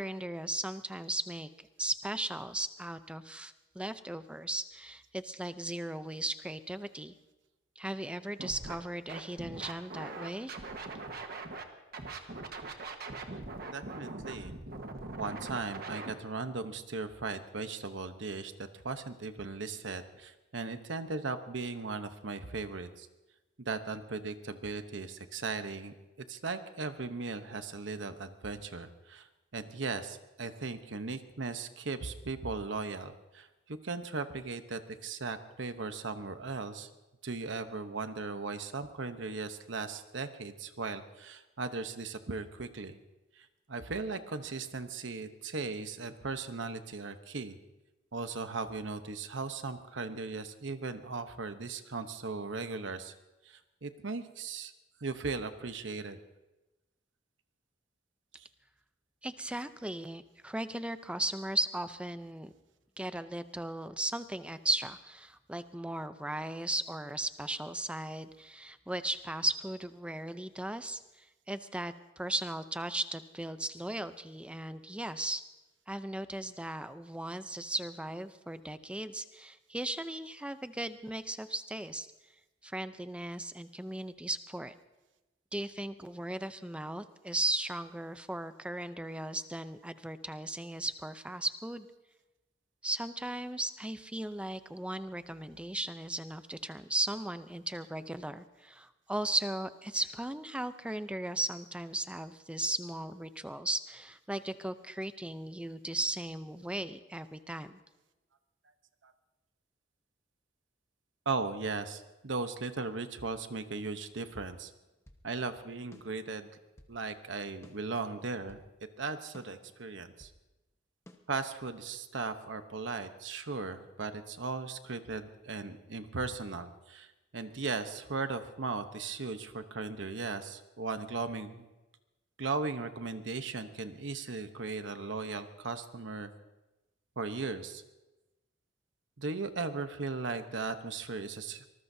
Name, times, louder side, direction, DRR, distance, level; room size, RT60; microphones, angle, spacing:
voice 1, 0.0-1.5 1.8-7.1 7.8-10.6 59.2-62.5 63.0-71.0 71.5-75.4 75.9-82.1 82.6-84.8 85.5-91.9 92.8-107.8, right 1 dB, 5° right, 11 dB, 0.6 m, -37 dB
Scratching (performance technique), 8.4-8.7 9.1-11.6 11.9-16.1, right 3 dB, 55° right, 1.4 m, -41 dB
voice 2, 13.7-14.5 15.2-18.5 18.8-23.1 23.6-25.9 26.3-29.3 29.5-36.9 37.2-43.0 43.7-47.6 48.1-53.1 53.5-54.7 55.0-56.2 58.4-58.5 109.0-109.1 111.3-114.7 115.2-116.5 116.9-118.6 119.0-120.3 121.3-127.1 127.3-131.7 132.4-136.3 137.2-137.8 139.2-141.6, right 4 dB, 75° right, 9 dB, 1.0 m, -37 dB
sound 1, 114.3-115.3 115.9-117.0 117.6-118.7 119.3-120.4 121.1-121.2, left 1 dB, 15° left, 1.2 m, -58 dB
25.0 x 20.0 x 2.8 m, 1.0 s
head